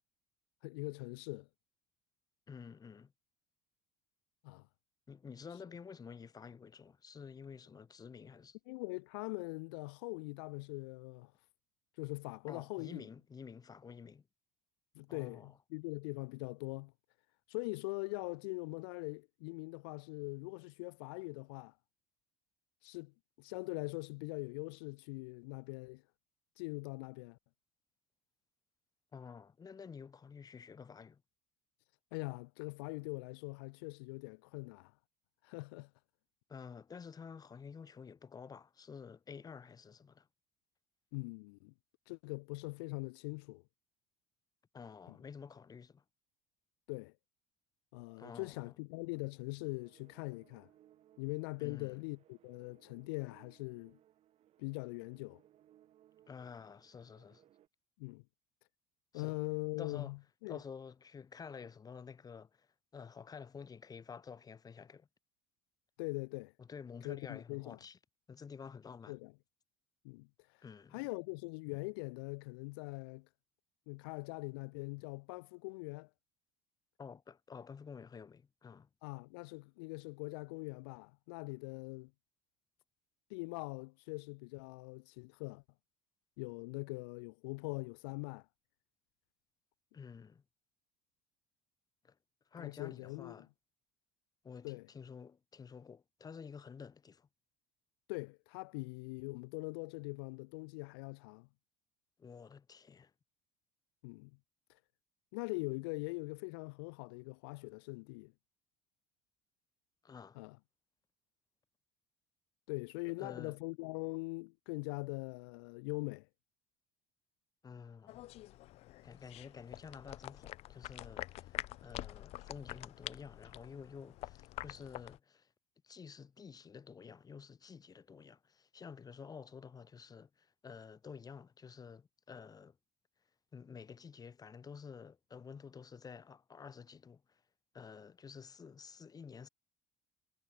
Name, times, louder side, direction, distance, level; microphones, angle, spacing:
voice 1, 0.6-1.5 4.4-4.7 8.7-11.3 12.0-13.1 14.9-16.9 17.5-21.8 22.8-26.0 26.6-27.4 32.1-34.9 35.4-35.9 41.1-41.7 42.1-43.6 45.1-45.2 46.9-47.1 47.9-50.7 51.2-54.0 54.6-55.4 58.0-58.2 59.1-60.6 66.0-66.5 67.0-67.8 69.1-69.3 70.0-70.6 70.9-73.3 73.9-76.1 79.0-82.1 83.3-85.6 86.4-88.5 92.6-93.4 94.6-94.9 98.1-101.5 104.0-104.4 104.7-104.8 105.3-108.3 110.3-110.6 112.7-116.3, left 28 dB, 80° left, 0.8 m, -42 dB
voice 2, 2.5-3.1 5.1-8.6 12.5-14.3 15.1-15.6 29.1-31.2 36.5-40.3 44.7-46.0 48.2-48.7 51.6-52.0 56.3-57.4 59.1-59.4 59.7-60.1 60.5-65.1 66.6-68.0 68.3-69.2 70.6-71.0 77.0-78.9 89.9-90.4 92.0-92.2 92.5-93.5 94.4-97.3 102.2-103.1 110.0-110.4 113.1-113.6 117.6-118.2 119.0-125.5 125.8-132.8 133.5-137.4 137.7-139.5, left 6 dB, 30° left, 1.6 m, -51 dB
sound 1, 49.8-57.7, right 12 dB, 55° right, 5.9 m, -66 dB
sound 2, 118.1-125.2, left 16 dB, 55° left, 0.5 m, -47 dB
hypercardioid pair, 75°, 12 cm